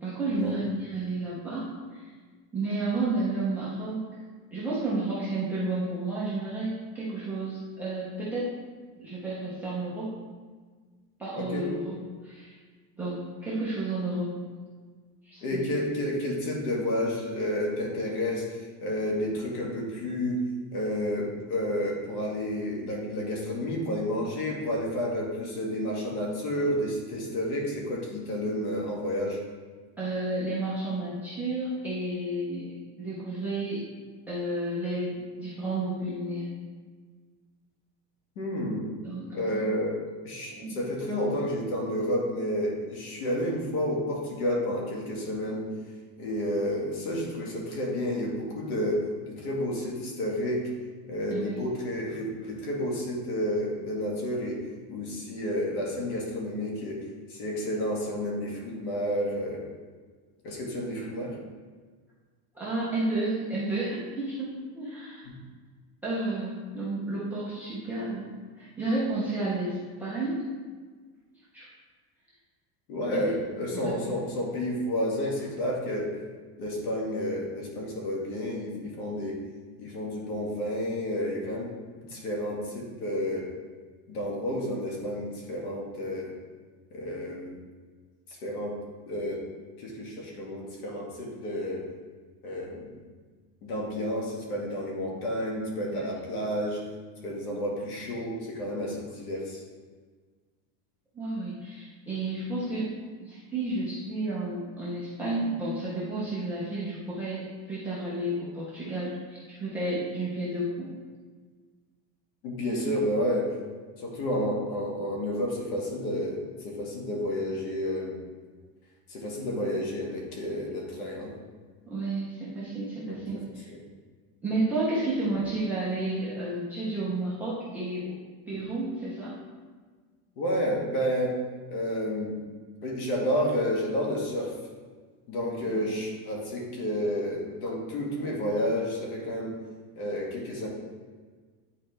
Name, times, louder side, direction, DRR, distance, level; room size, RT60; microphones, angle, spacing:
voice 1, 0.0-1.7 2.5-4.0 4.5-8.5 9.0-10.1 11.2-12.0 12.2-12.5 13.0-14.4 15.2-15.7 30.0-32.7 33.0-33.8 34.3-36.5 39.0-39.6 40.5-40.9 51.3-51.6 62.5-65.2 66.0-70.5 71.5-71.7 73.1-73.3 73.7-74.2 95.9-96.0 101.1-102.9 103.2-110.9 112.6-112.9 121.9-123.6 124.4-128.2 128.5-129.4, right 2 dB, 5° right, -9 dB, 0.3 m, -31 dB
voice 2, 11.4-11.7 15.4-18.4 18.8-20.4 20.7-29.4 38.4-38.9 39.3-39.9 40.3-45.7 46.2-50.7 51.1-54.6 54.9-57.0 57.3-59.6 60.4-61.4 72.9-76.1 76.6-79.4 79.8-81.7 82.0-83.4 84.1-86.3 86.9-87.6 88.3-88.7 89.1-89.4 89.8-91.8 92.4-93.0 93.6-96.8 97.2-99.6 112.4-113.5 114.0-118.2 119.1-121.3 123.0-123.2 130.4-131.4 131.7-132.4 132.8-134.5 135.3-139.6 140.0-140.7, equal, 80° left, -2 dB, 2.1 m, -30 dB
9.8 x 4.2 x 3.2 m, 1.5 s
supercardioid pair, 175°, 44 cm